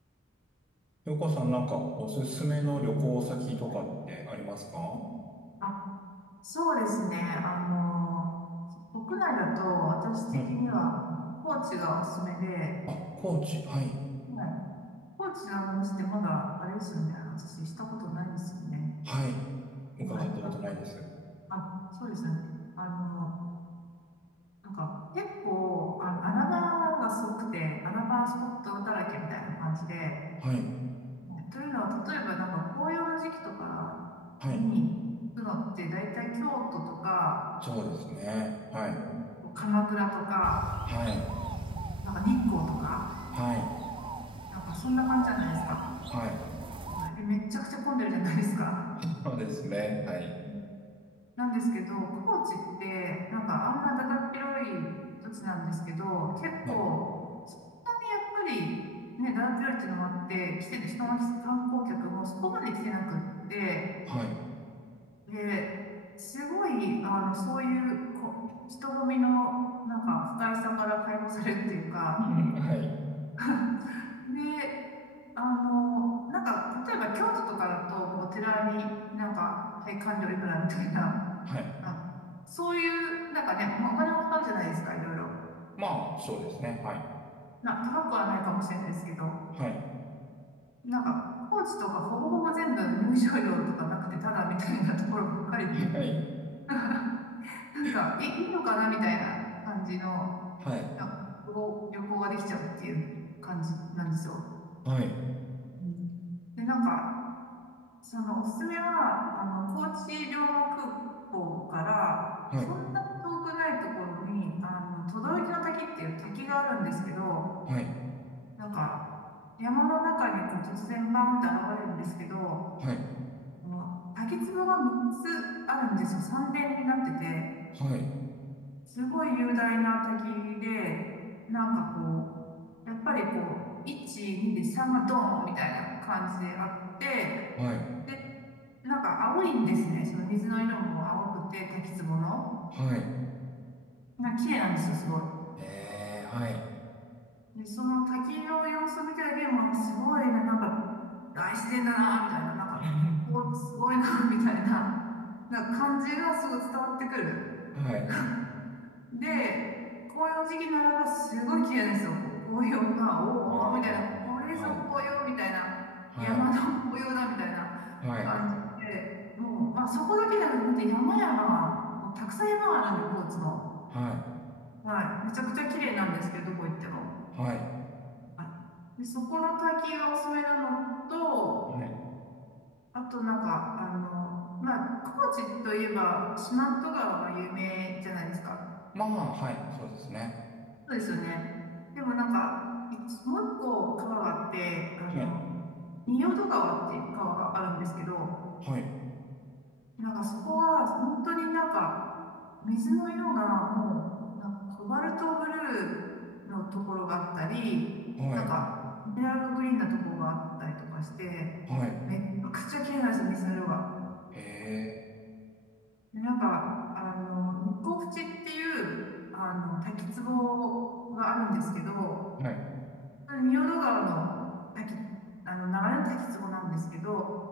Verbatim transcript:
ようこさん、なんかおすすめの旅行先とかってありますか？あ、そうですね。あの、国内だと私うん。的には高知がおすすめで、あ、高知。はい。はい。高知の話ってまだ、あれですよね。私したことないんですよね。はい。伺はい。ったことないです。あ、そうですよね。あの、なんか結構、あの、穴場がすごくて、穴場スポットだらけみたいな感じで、はい。はいというのは、例えばなんか紅葉の時期とかはい。に行くのって、だいたい京都とか、そうですね。はい。鎌倉とか、はい。なんか日光とか、はい。なんかそんな感じじゃないですか。はい。はいで、めっちゃくちゃ混んでるじゃないですか。そうですね。はい。うんなんですけど、高知って、なんかあんなだだっ広い土地なんですけど、結はい。構、そんなにやっぱり、ね、だだっ広いっていうのもあって、来てる人の観光客もそこまで来てなくって、はい。で、すごい、あの、そういう、こ、人混みの、なんか、不快さから解放されるっていうか、はい。で、あの、なんか、例えば京都とかだと、もうお寺になんか、はい、官料いくらみたいな、はい。あ、そういう、なんかね、まあお金もかかるじゃないですか、いろいろ。まあ、そうですね。はい。まあ、高くはないかもしれないですけど、はい。なんか、高知とかほぼほぼ全部入場料とかなくてただみたいなところばっかりで、はい。なんか、いいいのかなみたいな感じの、はい。なんか旅行旅行ができちゃうっていう感じなんですよ。はい。うんで、なんか、そのおすすめは、あの、高知龍馬空港から、はい。そんな遠くないところに、あの、轟の滝っていう滝があるんですけど、はい。なんか、山の中にこう突然バーンって現れるんですけど、はい。あの滝壺がみっつあるんですよ。三連になってて、はい。すごい雄大な滝で、なんかこう、やっぱりこう、いち、にでさんがドーンみたいな感じであって、はい。で、なんか青いんですね。その水の色も青くて、滝壺の。はい。なんか綺麗なんですよ、すごい。えー、はい。で、その滝の様子を見てるだけでも、すごいな、なんか大自然だな、みたいな、なんか、こう、すごいな、みたいな、なんか感じがすごい伝わってくる。はい。で、紅葉の時期ならばすごい綺麗ですよ。紅葉が、おおみたいな、あこれあ、ぞはい。紅葉みたいな、はい。山の紅葉だみたいなはい。感じで、もう、まあそこだけじゃなくて山々、もうたくさん山があるんで、高知も。はい。はい。めちゃくちゃ綺麗なんですけど、どこ行っても。はい。はいで、そこの滝がおすすめなのと、はい。あとなんか、あの、まあ、高知といえば四万十川が有名じゃないですか。まあ、はい。そうですね。そうですよね。でもなんか、一もう一個川があって、あはい。の、仁淀川っていう川があるんですけど、はい。なんかそこは本当になんか、水の色がもう、なんかコバルトブルーのところがあったり、はい。なんか、エメラルドグリーンなところがあったりとかして、はい。めっちゃくちゃ綺麗なんですよ、水の色が。へえ。で、なんか、あの、日光淵っていう、あの、滝壺があるんですけど、はい。仁淀川の滝、あの、流れの滝壺なんですけど、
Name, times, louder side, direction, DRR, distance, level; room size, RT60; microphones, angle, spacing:
voice 1, 1.0-5.0 10.3-10.5 12.9-14.0 19.0-19.4 20.0-21.1 30.4-30.7 34.4-34.7 37.6-39.0 40.9-41.3 43.3-43.7 46.1-46.4 49.0-50.3 56.6-56.8 64.1-64.4 72.2-72.9 81.5-81.7 85.8-87.0 89.5-89.8 95.7-96.2 97.8-98.0 100.6-100.9 104.8-105.2 112.5-112.8 117.7-118.0 122.8-123.1 127.7-128.1 137.6-137.9 142.7-143.1 144.2-144.3 145.6-146.6 152.8-153.2 154.7-154.8 157.7-158.1 163.5-164.8 166.1-166.4 168.0-168.3 173.9-174.2 177.4-177.7 181.7-182.0 188.9-190.4 195.1-195.4 198.6-198.9 208.2-208.5 211.2-211.3 211.7-212.0 214.3-215.0 222.4-222.6, equal, 5° right, 0 dB, 1.4 m, -33 dB
voice 2, 6.4-8.3 8.9-12.7 14.3-14.5 15.2-18.9 20.0-20.6 21.5-21.6 22.0-22.4 22.8-23.3 24.6-30.2 31.2-33.9 34.4-34.9 35.4-37.4 39.0-39.1 39.4-40.6 41.7-43.0 44.5-45.8 46.9-48.8 50.5-50.6 51.4-54.9 55.2-57.0 57.9-58.7 59.2-63.2 63.5-63.8 65.3-65.7 66.2-68.3 68.8-69.5 69.8-72.2 73.4-74.7 75.4-81.1 81.8-81.9 82.5-85.3 87.6-89.3 90.8-91.2 91.5-95.9 96.7-97.1 97.4-99.4 99.6-100.3 101.0-101.1 101.5-103.1 103.4-104.4 105.8-106.0 106.6-107.0 108.1-110.9 111.3-112.2 112.7-117.4 118.6-119.0 119.6-122.6 123.6-123.9 124.2-125.0 125.2-127.5 128.9-131.0 131.5-132.3 132.9-136.7 137.0-137.3 138.1-138.2 138.8-142.4 144.2-145.3 147.5-150.7 151.3-152.9 153.2-153.4 153.7-154.8 155.5-157.4 158.0-158.4 159.1-159.6 160.1-165.7 166.2-167.9 168.2-168.5 168.8-169.1 169.4-171.7 172.0-173.6 174.8-177.1 178.4-178.5 179.0-180.8 181.1-181.6 182.9-184.3 184.6-188.6 190.9-191.4 192.0-192.5 192.9-195.4 196.1-198.3 200.0-201.9 202.6-204.1 204.4-206.0 206.4-207.8 208.4-208.6 209.0-211.5 212.1-213.8 216.1-216.6 216.9-219.0 219.3-220.7 221.1-222.2 223.3-224.3 224.7-225.0 225.5-227.2, left 1 dB, 65° left, -1 dB, 2.4 m, -30 dB
sound 1, 40.4-47.1, right 3 dB, 25° right, 0.5 m, -39 dB
23.0 x 14.5 x 3.4 m, 2.3 s
head